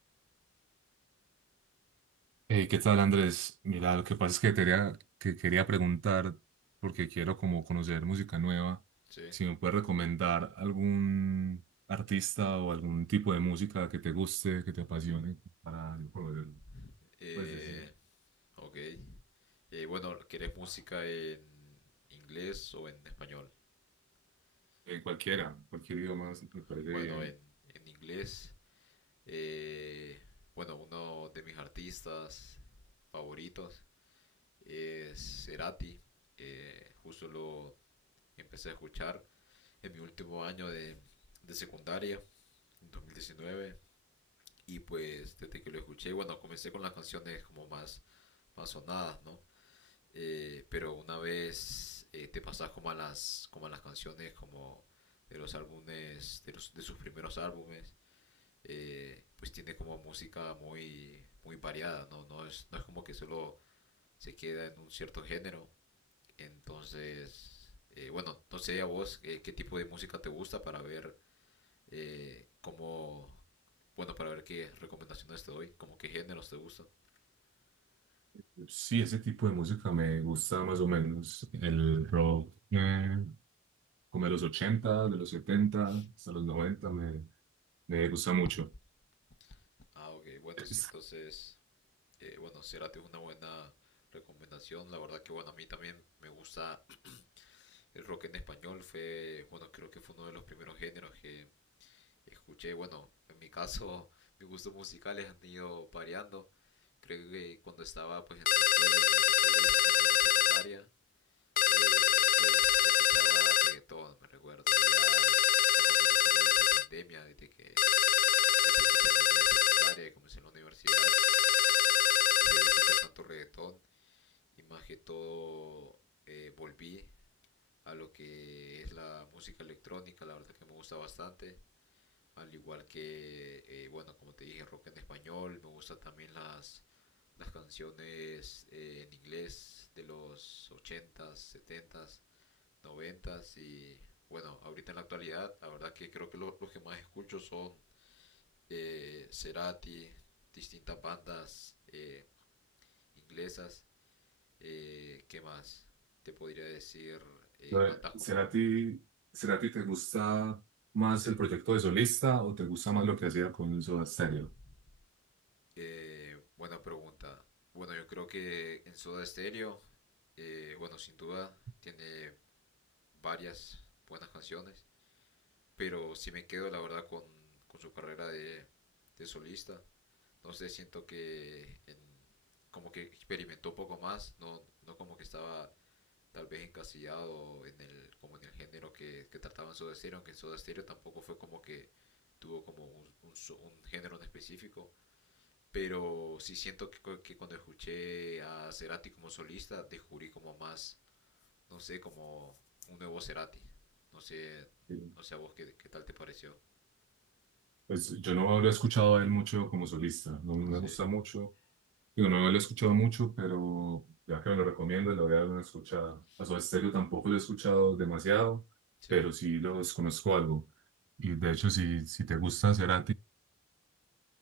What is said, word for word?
Hey, ¿qué tal, Andrés? Mira, lo que pasa es que quería, que quería preguntar, porque quiero como conocer música nueva, Sí. si me puedes recomendar algún artista o algún tipo de música que te guste, que te apasione, para yo poder, pues, decidir. Eh, ok. Eh, bueno, ¿quieres música en inglés o en español? Eh, cualquiera, cualquier idioma me parece Bueno, en, bien. en inglés. eh, bueno, uno de mis artistas favoritos es Cerati. Eh, justo lo empecé a escuchar en mi último año de, de secundaria, en dos mil diecinueve. Y pues desde que lo escuché, bueno, comencé con las canciones como más, más sonadas, ¿no? Eh, pero una vez eh, te pasas como a las como a las canciones como de los álbumes de, los, de sus primeros álbumes, eh, pues tiene como música muy muy variada, no no es no es como que solo se queda en un cierto género. Entonces, eh, bueno, no sé a vos eh, qué tipo de música te gusta para ver eh, cómo, bueno, para ver qué recomendaciones te doy, como qué géneros te gustan. Sí, ese tipo de música me gusta más o menos. El rock, eh, como de los ochenta, de los setenta, hasta los noventa, me, me gusta mucho. Ah, ok, bueno, sí, entonces Eh, bueno, Cerati es una buena recomendación. La verdad que bueno, a mí también me gusta el rock en español. Fue, bueno, creo que fue uno de los primeros géneros que escuché. Bueno, en mi caso, mis gustos musicales han ido variando. Creo que cuando estaba pues en la escuela, en el colegio, en la secundaria, eh, pues escuchaba reggaetón, me recuerdo. Ya más o menos como desde pandemia, desde que, desde que terminé secundaria y comencé en la universidad, dejé de escuchar tanto reggaetón y más que todo eh, volví a lo que es la música electrónica. La verdad que me gusta bastante, al igual que eh, bueno, como te dije, rock en español. Me gustan también las las canciones eh, en inglés de los ochentas, setentas, noventas. Y bueno, ahorita en la actualidad la verdad que creo que lo- los que más escucho son eh, Cerati, distintas bandas eh, inglesas. Eh, ¿qué más? Te podría decir eh, Lo bandas ¿Será a como... ti, será a ti te gusta más el proyecto de solista o te gusta más lo que hacía con Soda Stereo? eh, buena pregunta. Bueno, yo creo que en Soda Stereo, eh, bueno, sin duda tiene varias buenas canciones, pero si me quedo la verdad con, con su carrera de, de solista. No sé, siento que en- como que experimentó un poco más, no, no como que estaba tal vez encasillado en el, como en el género que, que trataba en Soda Stereo, aunque en Soda Stereo tampoco fue como que tuvo como un, un, so- un género en específico. Pero sí siento que, cu- que cuando escuché a Cerati como solista, descubrí como más, no sé, como un nuevo Cerati. No sé, Sí. no sé a vos qué, qué tal te pareció. Pues yo no lo he escuchado a él mucho como solista, no me Sí, gusta mucho. Digo, no lo he escuchado mucho, pero ya que me lo recomiendo, le voy a dar una escuchada. A Soda Stereo tampoco lo he escuchado demasiado, sí. pero sí los conozco algo. Y de hecho, si, si te gusta Cerati,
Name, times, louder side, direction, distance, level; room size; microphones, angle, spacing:
voice 1, 2.5-6.4 6.8-8.8 9.3-11.6 11.9-15.4 15.7-16.6 17.4-17.8 24.9-27.3 78.6-83.4 84.1-87.3 87.9-88.5 90.6-90.9 157.7-158.0 158.3-159.0 159.3-160.6 160.9-164.5 204.9-205.1 207.9-211.5 212.2-218.6 219.1-220.7 221.2-223.1, right 7 dB, 80° right, 0.3 m, -31 dB
voice 2, 9.1-9.4 16.6-17.9 18.6-19.2 19.5-21.8 22.1-23.5 26.6-29.0 29.3-32.7 33.1-34.3 34.6-36.0 36.4-37.7 38.4-41.1 41.4-43.8 44.7-63.8 64.2-65.7 66.4-73.4 74.0-76.9 85.9-86.0 89.4-89.6 89.9-91.6 92.2-96.8 97.0-101.5 101.8-110.9 111.7-115.4 115.8-117.8 118.6-121.1 122.4-125.9 126.3-127.1 127.9-131.6 132.0-132.1 132.4-137.1 137.4-148.4 148.7-150.2 150.5-152.2 152.8-153.8 154.6-155.9 156.2-158.5 161.2-161.4 165.8-167.4 167.7-169.9 170.4-172.3 173.1-175.3 175.8-178.7 179.2-179.8 180.4-182.3 182.7-186.0 186.3-194.9 195.2-200.9 201.7-203.7 204.1-204.7 205.2-206.6 210.7-211.0 216.3-216.4 219.0-219.2, left 4 dB, 65° left, 0.9 m, -46 dB
sound 1, 108.5-110.6 111.6-113.7 114.7-116.9 117.8-120.0 120.9-123.1, left 11 dB, 45° left, 0.3 m, -25 dB
7.3 x 5.6 x 3.7 m
head